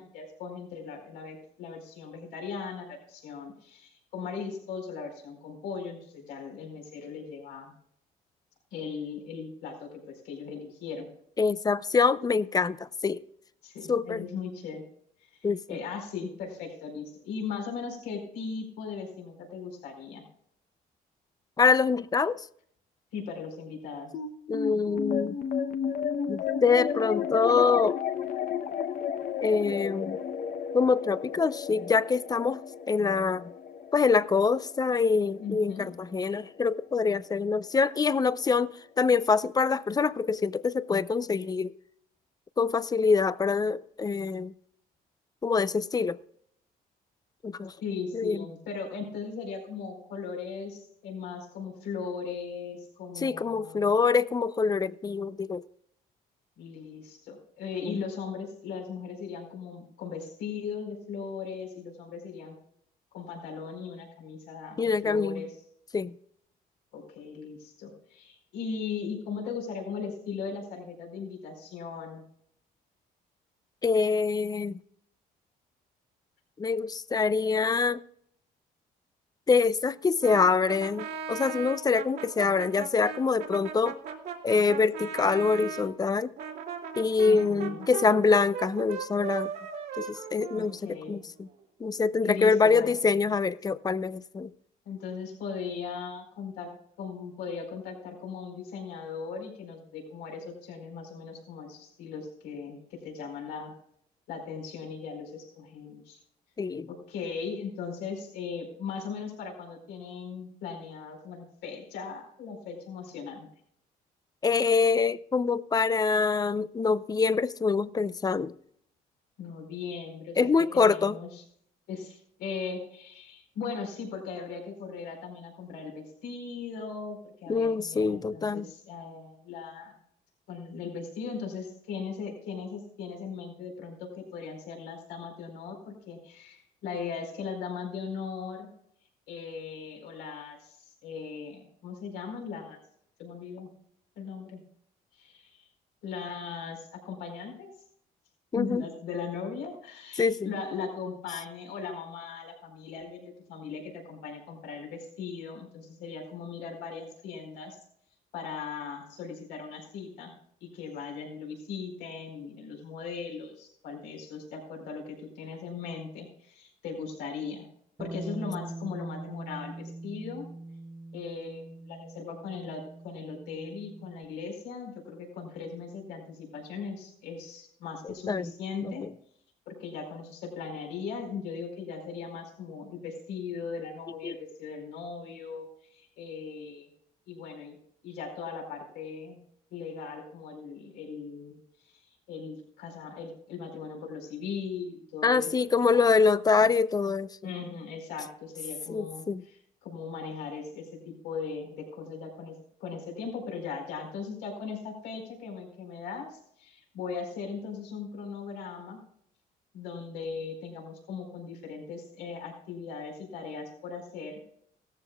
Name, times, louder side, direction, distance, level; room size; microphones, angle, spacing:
voice 1, 0.0-7.7 8.7-11.1 13.6-14.9 15.2-20.2 23.1-24.1 35.4-35.9 47.8-53.9 56.6-62.6 63.1-65.6 66.9-72.2 87.3-87.9 90.5-91.2 92.2-93.3 94.8-96.7 97.0-103.7 104.3-106.2 106.9-113.5 119.4-120.4 120.7-121.4 121.9-129.9 130.5-138.7 139.3-142.8 143.2-143.7 144.2-144.6 145.2-145.7 146.0-147.7 148.5-157.8 158.3-160.3 160.6-167.7 168.0-170.5 171.1-179.0 179.7-186.9 187.3-187.8 188.0-189.4 189.7-191.6 191.8-192.0 192.3-195.5 195.9-196.0 196.6-196.7 197.4-209.0 209.7-214.4, left 5 dB, 90° left, 4.5 m, -38 dB
voice 2, 11.4-13.2 13.9-14.2 15.4-15.6 21.6-22.4 24.5-25.4 26.3-28.0 29.4-30.2 30.7-32.6 32.9-33.5 33.9-41.8 42.6-44.5 45.4-46.2 47.4-47.7 48.1-48.4 53.2-55.6 57.8-58.0 64.8-65.4 65.9-66.1 73.8-74.8 76.6-78.0 79.5-84.0 84.4-86.3 87.0-89.5 90.0-91.5 91.8-94.5 106.6-106.9 114.4-118.5 120.4-121.2 127.5-128.7 148.5-148.8 150.2-150.5 178.0-178.5 178.8-178.9 184.2-184.3 195.2-197.5 198.9-199.4, left 5 dB, 20° left, 0.5 m, -25 dB
sound 1, 24.1-36.7, left 7 dB, 55° left, 0.9 m, -33 dB
Brass instrument, 80.2-85.9 86.4-91.2, right 7 dB, 65° right, 2.5 m, -38 dB
Bass guitar, 168.0-174.2, right 2 dB, 20° right, 1.0 m, -42 dB
17.0 x 14.0 x 2.3 m
cardioid pair, 110°, 17 cm